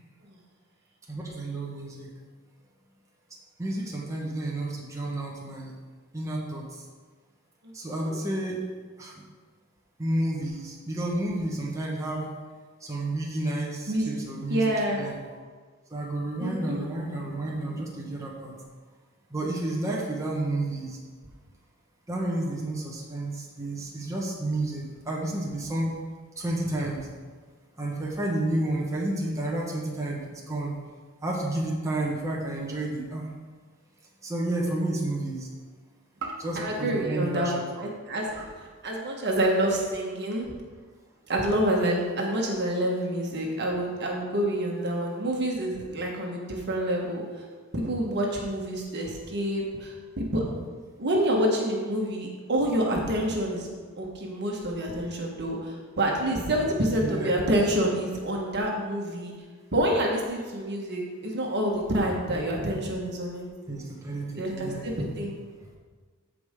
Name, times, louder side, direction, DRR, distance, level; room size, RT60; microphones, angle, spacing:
voice 1, 1.1-2.1 3.6-5.7 6.1-6.9 7.7-8.6 9.0-9.2 10.0-12.3 12.8-15.2 15.9-18.6 19.3-21.0 22.1-26.0 26.4-27.1 27.8-30.7 31.2-33.3 34.2-35.5 36.4-37.6 56.6-56.7 57.0-57.4 63.7-64.9, right 1 dB, 15° right, -4 dB, 1.4 m, -31 dB
voice 2, 7.6-8.2 13.9-14.1 14.5-15.1 16.4-16.8 36.2-37.6 38.1-40.5 41.3-47.2 47.7-50.4 51.0-53.7 53.9-59.3 59.7-63.4 64.3-65.3, right 1 dB, 50° right, -1 dB, 1.5 m, -27 dB
15.0 x 5.1 x 3.8 m, 1.5 s
head